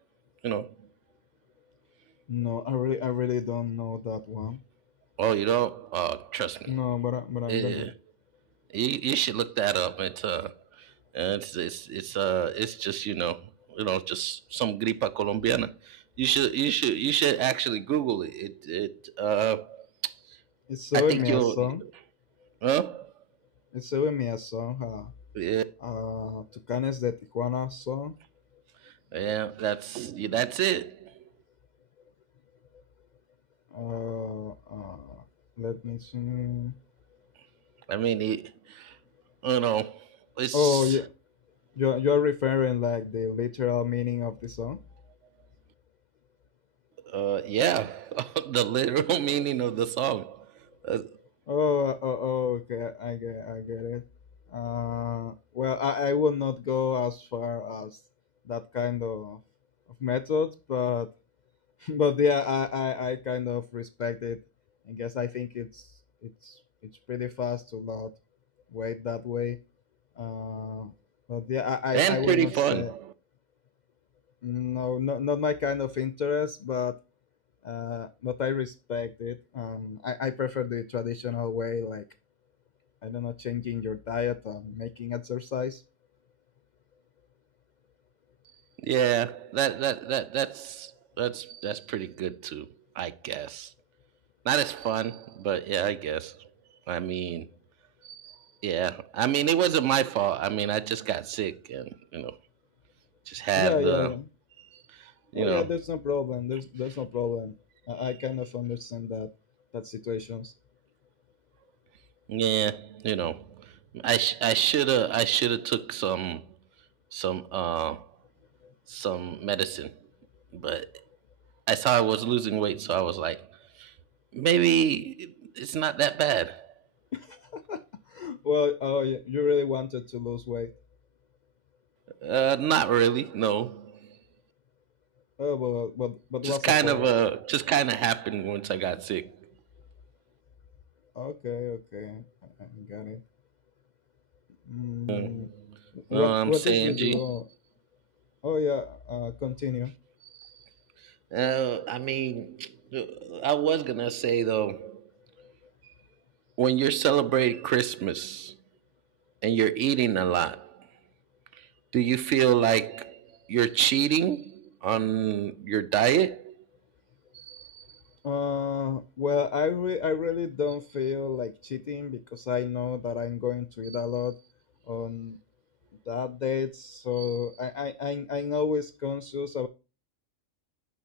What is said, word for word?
You know. No, I really, I really don't know that one. Oh, you don't? Oh, trust me. No, but I, but I'm gonna. Yeah, you, you should look that up. It's uh, it's it's it's uh, it's just you know, you know, just some gripa colombiana. You should you should you should actually Google it. It it uh, I Eso es think mi you'll. song. Huh? Eso es mi song. Uh, Yeah, uh, Tucanes de Tijuana song. yeah. That's yeah, that's it. Uh, uh, Let me see. I mean, it, you know, Oh, it's yeah. You're, you're referring like the literal meaning of the song? uh, yeah, the literal meaning of the song. That's, Oh, oh, oh, okay. I get, I get it. Uh, well, I, I will not go as far as that kind of, of method, but but yeah, I, I, I kind of respect it. I guess I think it's it's it's pretty fast to not wait that way. Uh, but yeah, I, I, I and will pretty not fun. say no, not, not my kind of interest, but uh, but I respect it. Um, I, I prefer the traditional way, like I don't know, changing your diet and making exercise. Yeah, that that that that's that's that's pretty good too. I guess not as fun, but yeah, I guess. I mean, yeah. I mean, it wasn't my fault. I mean, I just got sick, and you know, just Yeah, had yeah, yeah. the you Oh yeah, know. there's no problem. There's there's no problem. I, I kind of understand that that situations. Yeah, you know, I sh- I should have I should have took some some uh some medicine, but I saw I was losing weight, so I was like, maybe it's not that bad. Well, oh, yeah, you really wanted to lose weight. Uh, not really, no. Oh, but but but Just what's kind of about? uh, just kind of happened once I got sick. Okay, okay, I, I got it. Mm, Mm. No, what I'm what did you saying, G. do? Oh yeah, uh, continue. Uh, I mean, I was gonna say though, when you're celebrating Christmas and you're eating a lot, do you feel like you're cheating on your diet? Uh, well, I re- I really don't feel like cheating because I know that I'm going to eat a lot on that date. So I I I'm, I'm always conscious of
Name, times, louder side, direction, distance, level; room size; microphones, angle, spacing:
voice 1, 2.3-4.6 6.7-7.9 20.7-21.8 23.7-25.1 25.8-28.1 33.7-35.2 35.6-36.8 40.5-41.1 41.8-44.8 51.5-54.0 54.5-58.0 58.5-59.4 60.0-61.1 61.8-64.4 64.9-66.6 67.1-68.1 68.7-69.6 70.2-70.9 71.3-72.9 74.4-77.0 77.6-82.1 83.0-85.8 103.6-104.3 105.3-107.6 107.9-109.3 109.7-110.5 118.6-118.7 127.1-127.8 128.1-130.7 135.4-137.1 141.2-143.2 144.7-145.5 145.9-147.5 148.4-149.9 155.4-155.5 168.2-174.4 174.9-175.4 176.1-179.7, left 7 dB, 75° left, 0.4 m, -30 dB
voice 2, 5.2-6.7 7.5-7.9 8.7-10.5 11.1-13.4 13.7-15.7 16.2-18.9 19.2-19.8 20.0-20.1 20.9-21.6 22.6-23.1 25.3-25.6 29.1-31.0 37.9-38.9 39.4-40.0 40.4-40.8 47.1-50.4 50.8-51.1 71.9-73.0 88.9-90.9 91.2-92.7 93.0-93.7 94.5-96.3 96.9-97.5 98.1-98.3 98.6-102.3 103.3-104.1 105.3-105.6 112.3-113.4 113.9-116.4 117.1-118.0 118.9-119.9 120.5-120.9 121.7-123.5 123.8-123.9 124.3-126.7 132.2-133.9 136.4-139.3 145.1-145.5 146.1-147.2 150.4-150.5 151.3-155.0 156.6-158.5 159.4-160.7 161.9-163.2 163.5-166.5 167.3-167.7, right 10 dB, 70° right, 0.9 m, -27 dB
11.0 x 7.1 x 2.8 m
omnidirectional pair, 1.4 m